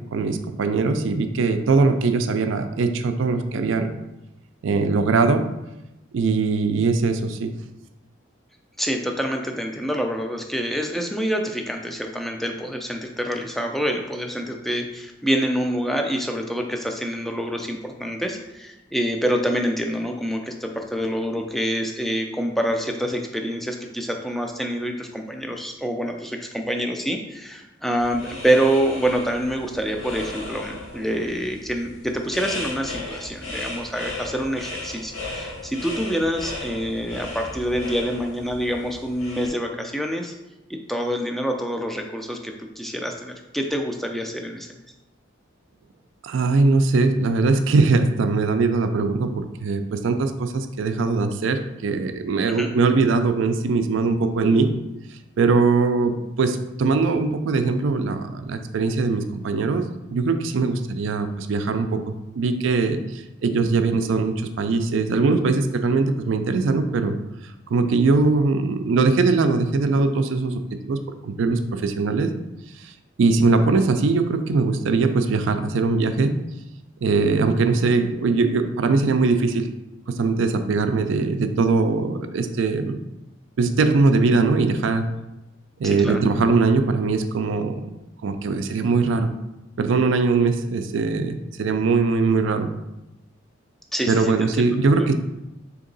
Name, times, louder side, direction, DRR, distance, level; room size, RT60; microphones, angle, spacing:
voice 1, 0.1-3.9 4.6-5.5 6.1-7.5 46.2-54.7 55.4-59.9 60.1-67.1 67.7-71.0 71.2-72.3 72.8-72.9 73.2-76.3 77.0-79.7 80.1-83.0 83.6-85.1 85.8-87.8 88.2-89.3 89.8-92.7 94.1-95.1, right 4 dB, 70° right, 8 dB, 0.4 m, -21 dB
voice 2, 8.8-40.3 40.7-44.7 52.6-52.7 85.8-86.2 93.9-94.5, equal, ahead, 3 dB, 0.3 m, -26 dB
sound 1, 28.0-39.5, left 2 dB, 90° left, 0.9 m, -36 dB
3.6 x 2.8 x 3.9 m, 0.97 s
head